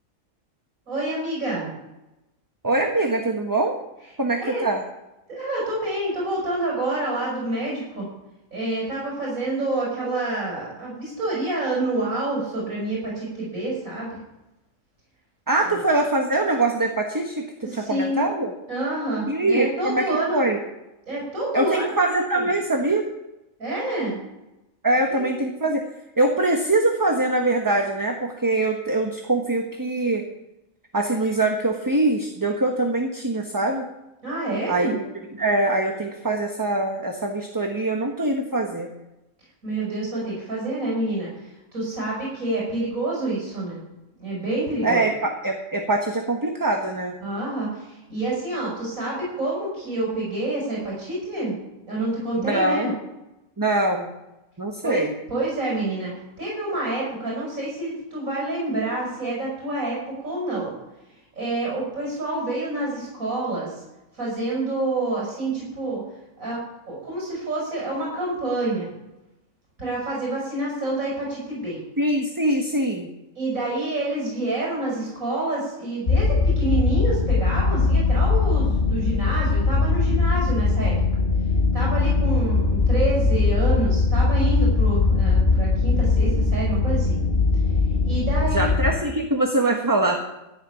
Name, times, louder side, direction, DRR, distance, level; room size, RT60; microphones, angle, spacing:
voice 1, 0.9-1.7 4.4-4.6 5.3-8.1 8.5-14.2 15.7-15.8 17.6-18.2 18.7-20.4 21.1-21.9 22.3-22.4 23.6-24.2 25.1-25.4 34.2-34.9 39.6-43.8 44.2-45.0 47.2-51.6 51.9-52.9 54.8-56.1 56.4-60.7 61.3-63.8 64.1-66.0 66.4-66.6 66.9-68.9 69.8-71.8 73.3-81.0 81.7-87.2 88.0-88.7, right 2 dB, 80° right, -5 dB, 6.5 m, -28 dB
voice 2, 2.6-3.7 4.2-4.8 15.5-18.5 19.3-20.6 21.5-23.1 24.8-25.8 26.2-30.3 30.9-33.9 34.7-35.0 35.3-38.9 44.8-47.1 52.4-52.9 53.6-54.1 54.6-55.1 72.0-73.1 88.5-90.3, right 2 dB, 15° right, 3 dB, 1.1 m, -23 dB
sound 1, 76.1-89.0, left 3 dB, 45° left, 1.2 m, -20 dB
14.5 x 6.6 x 9.1 m, 0.94 s
omnidirectional pair, 1.4 m